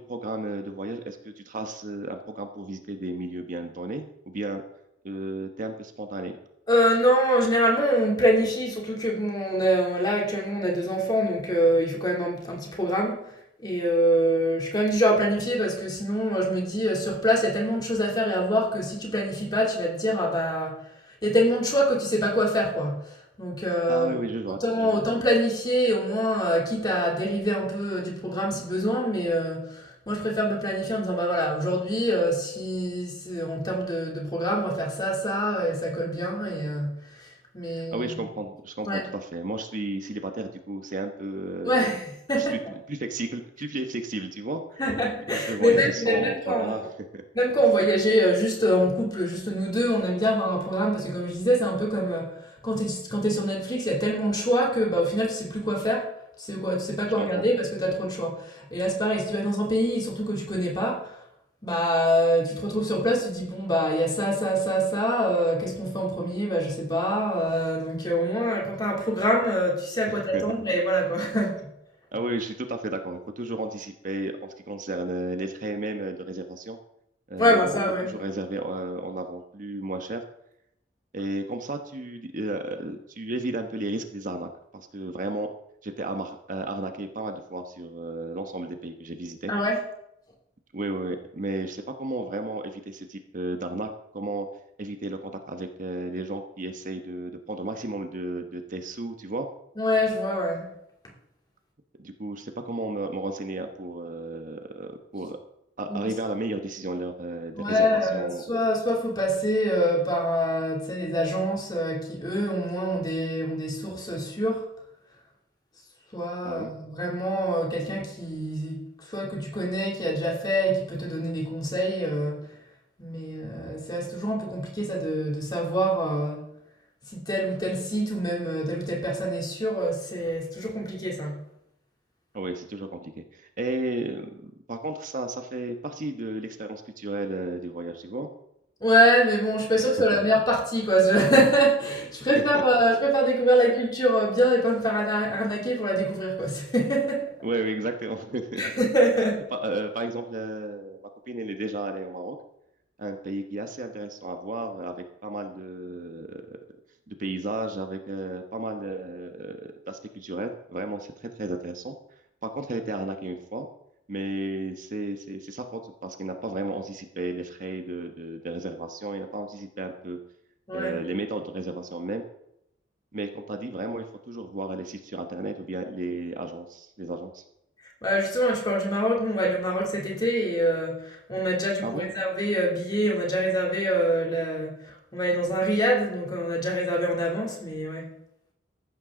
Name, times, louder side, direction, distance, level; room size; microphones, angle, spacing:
voice 1, 0.0-4.6 5.0-6.3 23.9-25.0 37.7-42.0 42.3-42.5 42.9-44.8 45.3-47.2 57.2-57.4 70.1-70.5 72.1-76.8 77.3-80.2 81.1-85.5 85.8-89.5 90.7-94.5 94.8-99.5 102.0-105.4 105.8-108.4 116.4-116.7 132.3-134.4 134.7-138.3 139.8-140.2 142.5-142.6 147.4-148.7 149.5-152.4 153.0-156.4 157.1-161.9 162.4-163.7 164.1-170.2 170.7-172.2 173.1-177.4 181.8-182.1, right 2 dB, 45° right, 1.0 m, -33 dB
voice 2, 6.7-13.2 13.6-20.8 21.2-23.0 23.4-24.2 24.6-37.0 37.5-38.1 38.8-39.0 41.6-42.6 44.8-46.8 47.3-52.4 52.6-56.1 56.4-61.1 61.6-71.7 77.4-78.1 89.5-89.8 99.8-100.7 105.9-106.1 107.5-114.7 116.1-122.5 123.0-126.5 127.1-131.4 138.8-147.3 148.6-149.5 170.7-170.9 178.0-188.1, equal, 25° left, 3.0 m, -25 dB
14.5 x 12.0 x 3.8 m
head